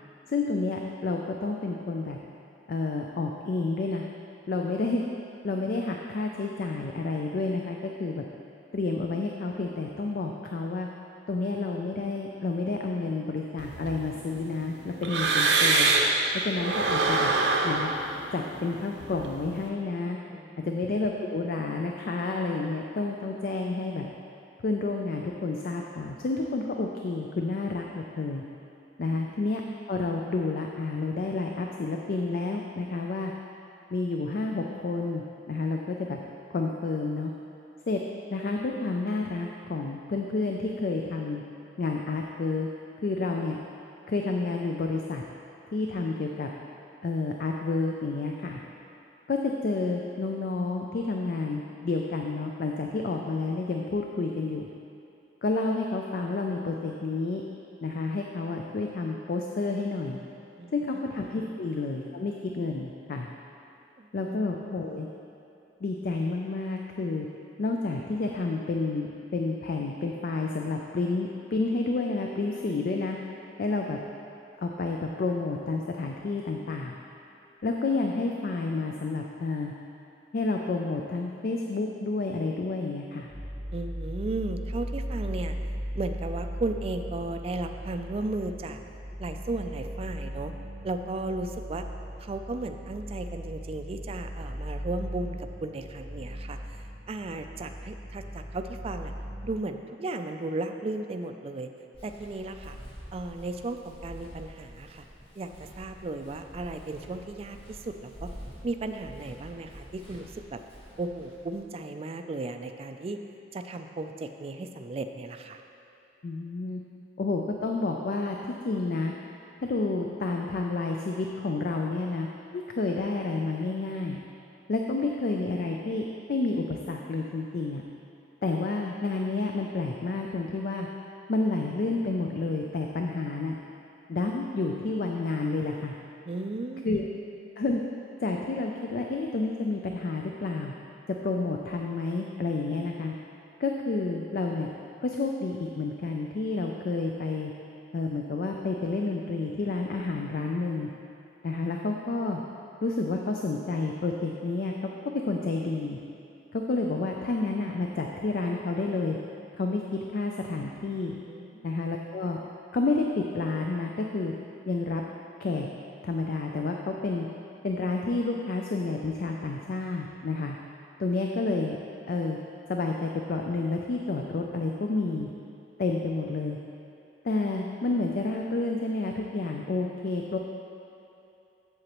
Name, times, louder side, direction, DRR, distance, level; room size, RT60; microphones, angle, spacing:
voice 1, 0.3-2.2 2.7-4.0 4.5-5.0 5.4-8.2 8.7-10.9 11.3-15.9 16.4-17.3 17.6-17.9 18.3-20.2 20.6-24.1 24.6-28.4 29.0-29.6 29.9-33.3 33.9-36.2 36.5-37.3 37.9-38.0 38.3-41.4 41.8-42.7 43.0-43.6 44.1-45.2 45.7-46.5 47.0-48.6 49.3-54.6 55.4-57.4 57.8-60.2 60.7-63.3 64.1-65.1 65.8-67.3 67.6-69.1 69.3-73.2 73.6-74.0 74.6-77.0 77.6-79.7 80.3-83.3 116.2-116.8 117.2-118.4 118.6-119.1 119.7-122.3 122.5-124.2 124.7-127.8 128.4-130.9 131.3-133.5 134.1-135.9 136.8-137.1 137.6-137.8 138.2-140.7 141.1-143.1 143.6-144.7 145.0-147.5 147.9-150.9 151.4-152.4 152.8-154.7 155.1-156.0 156.5-159.2 159.6-159.8 160.1-161.1 161.6-162.4 162.7-164.3 164.7-165.0 165.4-165.7 166.0-167.3 167.6-170.6 171.0-171.8 172.1-172.4 172.7-175.3 175.8-176.6 177.2-180.4, left 3 dB, 55° left, 2 dB, 0.4 m, -30 dB
sound 1, 13.6-16.2 16.5-19.6, right 3 dB, 85° right, 0.7 m, -26 dB
voice 2, 20.3-20.8 29.3-29.4 60.6-60.7 61.4-61.5 64.0-64.4 83.7-85.6 86.0-88.8 89.2-90.5 90.8-91.9 92.2-99.1 99.4-101.7 102.0-102.8 103.1-105.0 105.4-108.3 108.6-110.6 111.0-113.2 113.5-115.6 136.3-137.0 161.3-161.7, right 2 dB, 35° right, 6 dB, 0.3 m, -35 dB
sound 2, 83.3-99.6, equal, 5° right, 1.0 m, -38 dB
Walk footsteps, 101.9-111.6, equal, 35° left, 1.2 m, -47 dB
7.9 x 7.1 x 3.0 m, 2.8 s
head